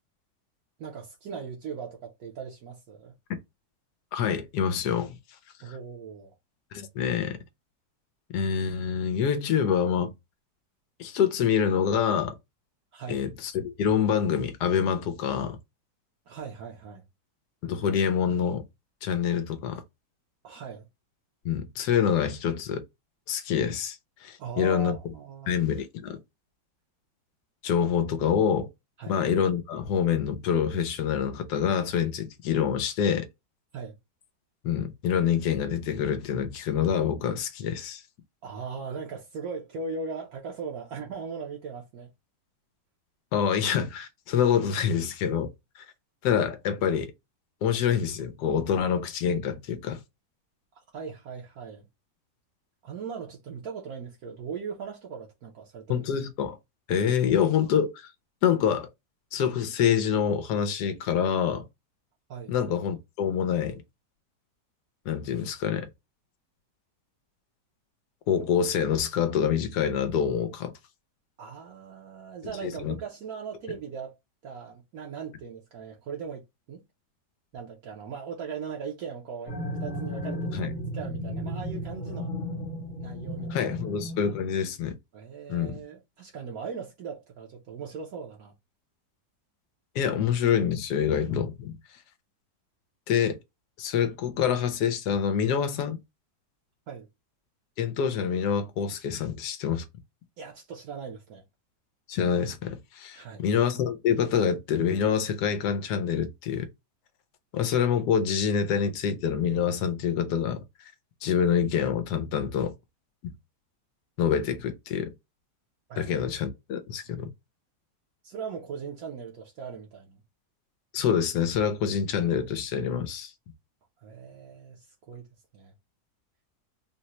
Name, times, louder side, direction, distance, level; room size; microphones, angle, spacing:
voice 1, 0.8-3.1 5.6-6.4 12.9-13.2 16.3-17.0 20.4-20.8 24.4-25.7 29.0-29.2 33.7-33.9 38.4-42.1 50.9-51.9 52.8-56.1 57.1-57.2 62.3-62.5 71.4-74.2 74.4-76.4 76.7-76.8 77.5-82.3 83.0-83.7 85.1-88.5 96.9-97.1 100.4-101.4 103.1-103.5 115.9-116.2 118.2-120.2 124.0-125.3 125.5-125.7, right 6 dB, 70° right, 1.2 m, -39 dB
voice 2, 4.1-5.2 6.7-7.4 8.3-10.1 11.0-12.3 13.1-15.6 17.6-18.6 19.0-19.8 21.4-22.8 23.3-25.0 25.5-26.2 27.6-28.7 29.1-33.2 34.6-38.0 43.3-45.5 46.2-47.1 47.6-50.0 55.9-56.6 56.9-58.1 58.4-58.9 59.3-61.7 62.5-63.8 65.1-65.9 68.3-70.7 72.6-73.0 80.5-80.7 83.5-84.9 85.5-85.8 89.9-91.7 93.1-93.4 93.8-96.0 97.8-99.8 102.1-106.7 107.5-110.6 111.2-112.7 113.2-113.3 114.2-115.1 116.0-117.3 120.9-123.3, left 8 dB, 85° left, 1.2 m, -26 dB
sound 1, 79.5-84.6, equal, 40° left, 0.8 m, -34 dB
3.8 x 2.1 x 2.9 m
omnidirectional pair, 1.8 m